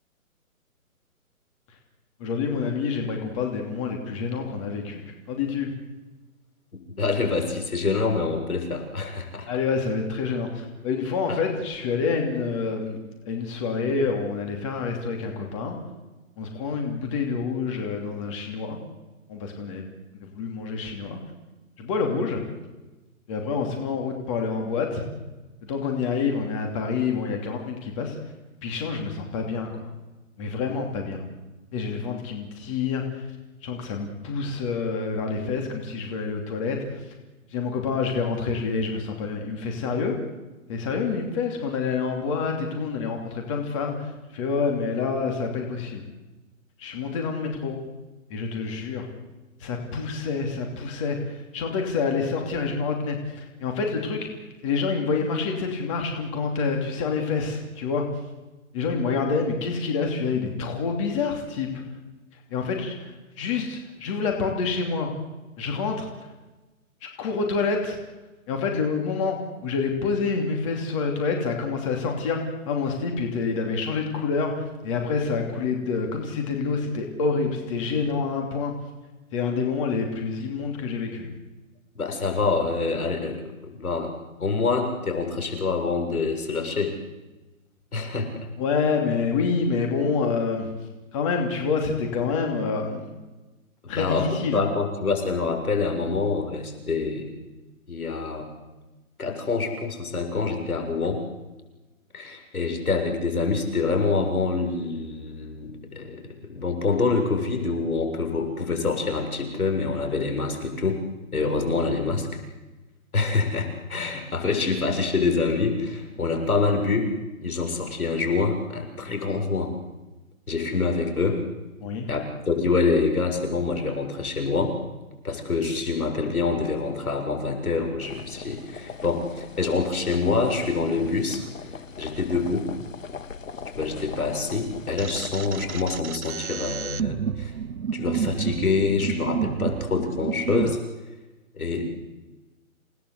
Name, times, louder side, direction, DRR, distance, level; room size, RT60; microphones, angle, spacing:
voice 1, 2.2-5.7 9.5-15.8 16.4-18.8 19.3-21.2 21.8-22.4 23.3-25.0 25.7-28.2 28.6-29.9 30.4-31.2 31.7-33.3 33.6-37.0 37.5-40.2 40.7-46.0 46.8-47.8 48.3-49.1 49.6-54.2 54.6-58.1 58.7-61.7 62.5-65.1 65.6-66.1 67.0-68.0 68.5-78.7 79.3-81.3 88.6-90.7 91.1-93.1 93.9-94.6 121.8-122.1, left 5 dB, 20° left, 2 dB, 2.9 m, -27 dB
voice 2, 6.7-9.5 11.3-11.4 82.0-84.1 84.4-87.0 87.9-88.3 93.8-94.3 94.5-97.3 97.9-98.5 99.2-101.2 102.1-106.2 106.5-111.0 111.3-112.3 113.1-117.1 117.4-119.7 120.5-121.4 122.1-124.8 125.2-132.7 133.8-137.5 137.9-140.8 141.6-141.8, left 4 dB, 90° left, 4 dB, 7.4 m, -26 dB
sound 1, 128.0-136.0, left 6 dB, 65° left, 2.3 m, -40 dB
sound 2, 135.0-140.8, right 7 dB, 85° right, 0.9 m, -30 dB
28.0 x 18.5 x 8.3 m, 1.1 s
hypercardioid pair, 165°, 42 cm